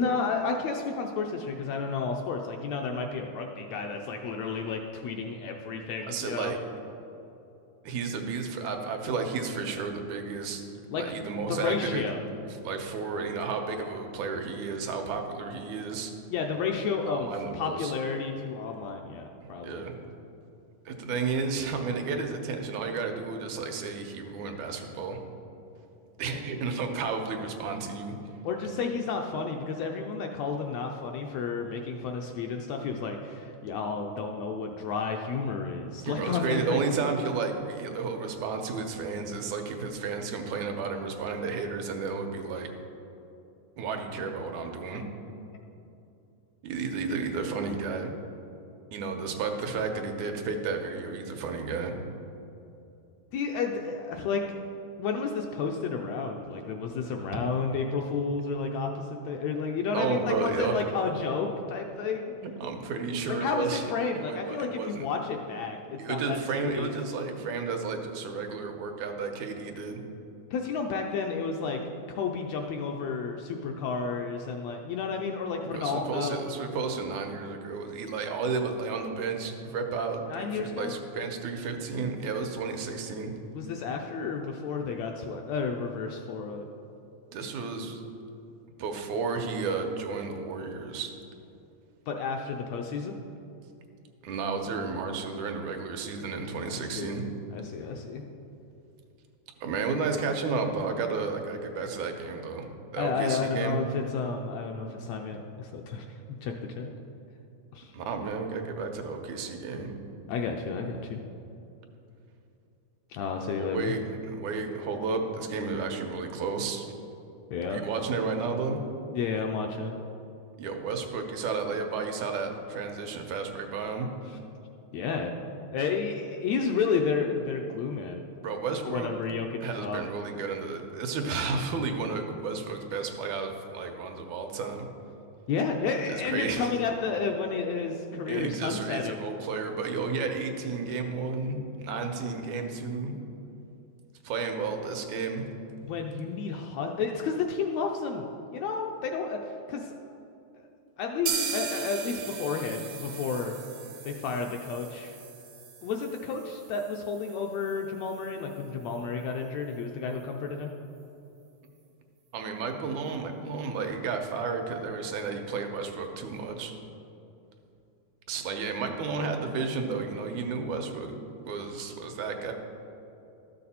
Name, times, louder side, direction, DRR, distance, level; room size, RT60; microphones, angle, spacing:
voice 1, 0.0-6.5 10.9-11.0 11.3-12.2 13.8-13.9 16.3-19.8 28.4-36.8 37.0-37.1 53.3-54.4 55.0-62.3 63.3-66.9 70.5-71.8 72.1-76.4 80.3-81.0 83.5-86.7 92.1-93.1 96.6-97.1 97.5-98.2 103.0-106.1 106.4-106.9 107.7-107.9 110.3-111.2 113.1-113.9 117.5-117.8 119.1-120.0 124.3-124.4 124.9-125.3 125.7-128.2 128.8-130.0 135.5-139.2 145.8-149.9 151.0-153.5 154.0-155.2 155.8-160.7, left 5 dB, 80° left, 3 dB, 1.6 m, -31 dB
voice 2, 6.1-6.6 7.8-10.6 11.0-12.1 12.5-16.1 17.1-17.9 19.4-20.0 20.9-25.2 26.2-28.1 36.1-42.7 43.8-45.0 46.6-48.1 48.9-52.0 57.3-57.4 59.9-60.9 62.4-63.8 64.1-65.1 66.0-70.0 75.7-83.3 87.3-88.0 88.8-91.1 94.2-97.3 99.6-103.8 107.9-110.0 113.6-116.8 117.7-118.8 120.6-124.1 128.4-129.1 129.6-134.9 136.1-136.7 138.3-143.2 144.2-145.4 162.3-166.7 168.3-171.2 171.5-172.5, right 4 dB, 80° right, 4 dB, 2.1 m, -32 dB
sound 1, 151.3-159.0 159.3-159.4 159.7-159.8 160.2-160.3, right 6 dB, 65° right, 1.4 m, -38 dB
13.0 x 6.7 x 4.2 m, 2.7 s
omnidirectional pair, 3.5 m